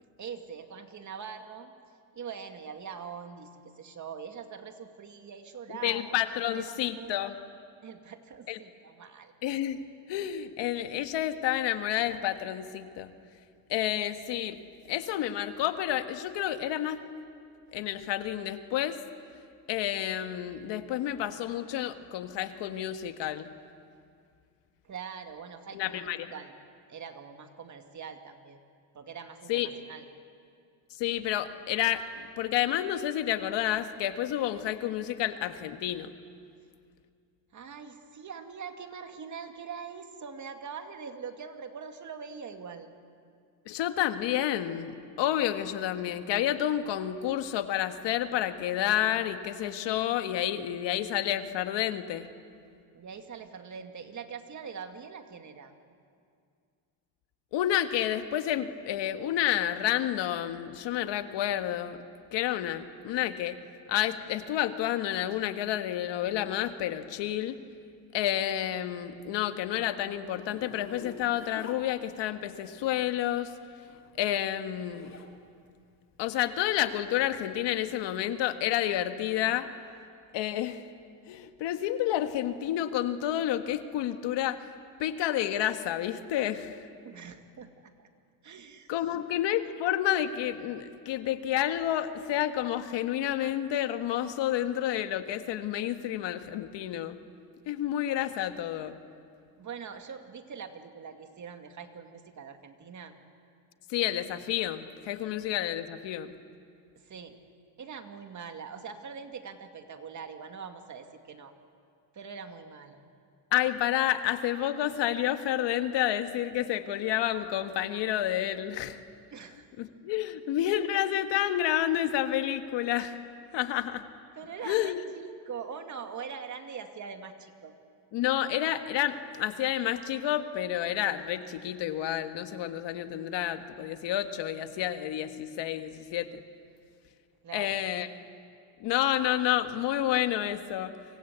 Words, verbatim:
ese, Joaquín Navarro, y bueno, y había ondis y qué sé yo, y ella se resufría y lloraba. Del patroncito. Del patroncito, el, mal. El, ella estaba enamorada del patroncito. Eh, sí, eso me marcó, pero yo creo que era más en el jardín. Después, eh, después me pasó mucho con High School Musical. Claro, bueno, High School Musical era como más comercial también, porque era más sí. internacional. Sí, pero era... Porque además, no sé si te acordás, que después hubo un High School Musical argentino. Ay, sí, amiga, qué marginal que era eso. Me acabas de desbloquear un recuerdo, yo lo veía igual. Yo también, obvio que yo también. Que había todo un concurso para hacer, para quedar y qué sé yo, y, ahí, y de ahí sale Ferdente. De ahí sale Ferdente. ¿Y la que hacía de Gabriela quién era? Una que después, eh, una random, yo me recuerdo, que era una, una que ah, estuvo actuando en alguna que otra telenovela más, pero chill, eh, no, que no era tan importante, pero después estaba otra rubia que estaba en Pecesuelos, eh, o sea, toda la cultura argentina en ese momento era divertida, eh, pero siempre el argentino con todo lo que es cultura peca de grasa, ¿viste? Como que no hay forma de que, que, de que algo sea como genuinamente hermoso dentro de lo que es el mainstream argentino. Es muy grasa todo. Bueno, yo, ¿viste la película que hicieron de High School Musical Argentina? Sí, El Desafío. High School Musical, El Desafío. Sí, era muy mala. O sea, Ferdente canta espectacular, igual no vamos a decir que no, pero era muy mala. Ay, pará, hace poco salió Ferdente a decir que se culiaba a un compañero de él. Mientras estaban grabando esa película. Pero era muy chico, ¿o no? ¿O era grande y hacía de más chico? No, era, era, hacía de más chico, pero era re chiquito igual. No sé cuántos años tendrá, tipo dieciocho, y hacía de dieciséis, diecisiete. Claro. Eh, no, no, no, muy bueno eso.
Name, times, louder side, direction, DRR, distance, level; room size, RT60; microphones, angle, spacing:
voice 1, 0.2-1.7 2.1-3.5 3.8-6.1 6.5-7.3 7.8-9.3 24.8-26.5 26.9-28.6 28.9-30.1 37.5-42.9 52.9-55.7 87.0-88.1 88.4-88.9 99.6-103.1 107.0-107.4 107.8-111.5 112.1-113.0 119.3-119.7 124.3-127.8 137.4-137.8, right 6 dB, 40° right, 6 dB, 2.4 m, -43 dB
voice 2, 5.7-7.4 8.5-8.6 9.4-9.8 10.1-13.1 13.7-14.6 14.9-17.0 17.7-19.0 19.7-23.5 25.7-26.3 29.5-29.7 31.0-32.0 32.4-36.1 43.6-52.3 57.5-62.0 62.3-63.6 63.9-67.6 68.1-73.5 74.1-75.1 76.2-79.7 80.3-80.8 81.3-84.7 85.0-86.9 88.9-97.2 97.7-98.9 103.9-106.3 113.5-119.0 119.8-123.2 123.5-124.0 124.7-125.0 128.1-136.4 137.5-138.1 138.8-140.9, left 12 dB, 70° left, 8 dB, 1.6 m, -30 dB
Zipper (clothing), 70.5-72.5 73.7-75.3 75.7-78.2, left 5 dB, 35° left, 2.9 m, -48 dB
27.5 x 26.0 x 8.2 m, 2.3 s
cardioid pair, 110°, 45 cm